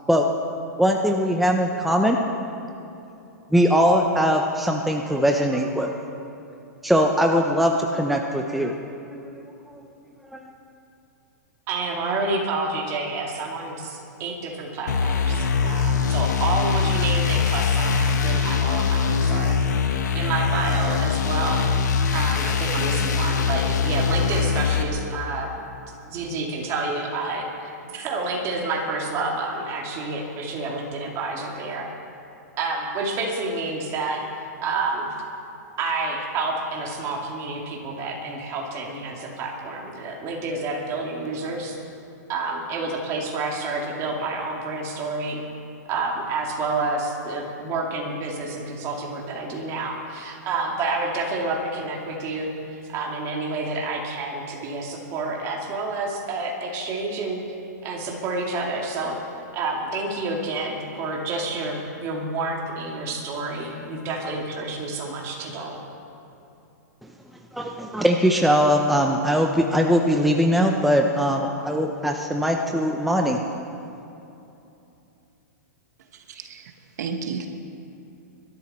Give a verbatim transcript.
But one thing we have in common, we all have something to resonate with. So I would love to connect with you. I have already followed you, Jay. Yes, I'm on s- eight different platforms. So all of what you need, A plus sign. I'm all on my sorry. In my bio as well. Um, I think I'm missing one. But yeah, LinkedIn especially is uh Z Z can tell you I LinkedIn is my first love. I'm actually officially a LinkedIn advisor there. Um, which basically means that um I help in a small community of people that and help to enhance the platform. The LinkedIn is at a billion users. Um, it was a place where I started to build my own brand story, um, as well as the work and business and consulting work that I do now. Um, but I would definitely love to connect with you um, in any way that I can to be a support as well as uh, exchange and, and support each other. So um, thank you again for just your your warmth and your story. You've definitely encouraged me so much today. Thank you, Shal. Um, I will be I will be leaving now, but um, I will pass the mic to Mani. Thank you.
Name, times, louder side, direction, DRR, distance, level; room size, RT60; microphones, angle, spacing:
voice 1, 0.8-2.2 3.5-5.9 6.8-8.8 9.3-9.4 10.3-10.4 67.5-73.4, equal, ahead, 2 dB, 0.7 m, -21 dB
voice 2, 11.7-19.5 20.1-21.7 22.1-25.5 26.1-31.9 32.6-34.2 34.6-35.2 35.8-41.8 42.3-45.4 45.9-57.4 57.8-59.2 59.5-65.8, right 3 dB, 30° right, -1 dB, 2.7 m, -29 dB
sound 1, 14.9-24.8, left 6 dB, 85° left, 1.6 m, -22 dB
voice 3, 76.1-76.7 77.0-77.5, right 5 dB, 70° right, 6 dB, 1.3 m, -32 dB
23.0 x 12.5 x 4.4 m, 2.8 s
hypercardioid pair, 150°, 9 cm